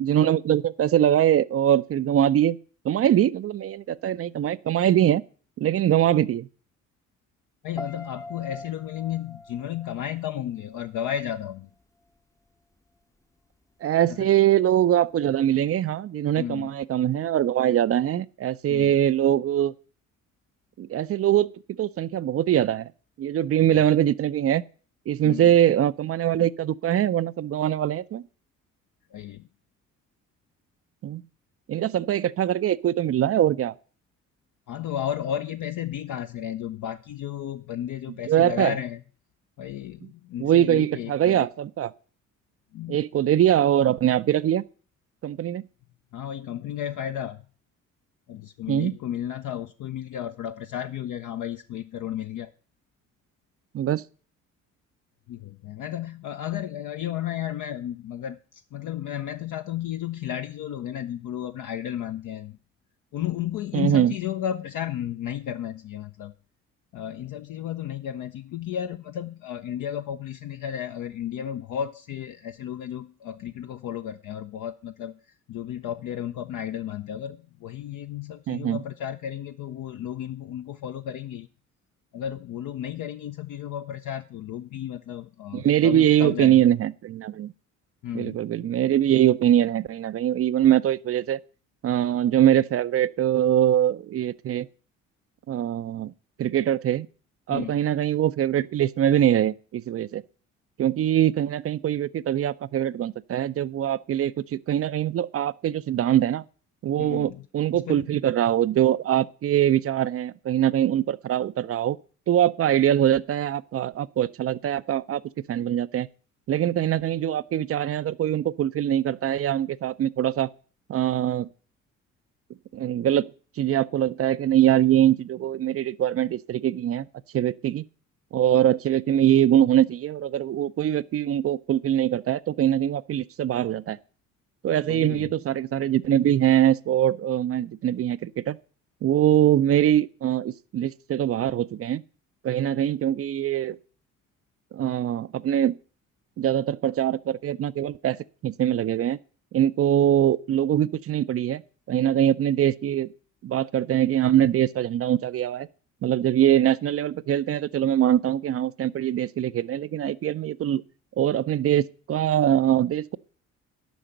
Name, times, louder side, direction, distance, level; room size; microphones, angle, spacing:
voice 1, 0.0-2.6 2.8-5.2 5.6-6.5 13.8-19.7 20.8-21.5 21.8-22.9 23.2-24.6 25.1-28.2 31.0-31.2 31.7-33.7 38.3-38.7 40.4-41.9 42.9-44.6 45.2-45.6 48.7-48.9 53.7-54.0 63.7-64.1 78.5-78.8 85.5-87.5 88.1-91.4 91.8-94.7 95.5-96.1 96.4-97.1 97.5-100.2 100.8-106.4 106.8-112.0 112.3-115.2 115.5-116.1 116.5-120.5 120.9-121.5 122.7-123.3 123.6-127.1 127.3-127.8 128.3-134.0 134.6-138.6 139.0-142.0 142.4-143.8 144.7-145.7 146.4-148.2 148.4-149.2 149.5-151.6 151.9-153.1 153.4-155.7 156.0-160.8 161.2-163.2, right 11 dB, 35° right, 0.4 m, -22 dB
voice 2, 7.6-11.7 14.1-14.3 16.4-16.7 18.7-19.0 23.7-23.8 25.2-25.5 29.1-29.5 34.7-39.0 39.6-41.5 42.7-43.1 46.1-47.4 48.3-52.5 55.3-62.6 63.1-66.3 66.9-81.5 82.1-86.7 88.0-88.4 97.5-97.8 107.0-107.5 107.7-108.1 134.9-135.3, left 10 dB, 50° left, 0.6 m, -33 dB
Piano, 7.8-10.9 11.1-11.6, left 2 dB, 10° left, 0.7 m, -42 dB
9.3 x 5.8 x 7.7 m
hypercardioid pair, 45°, 40 cm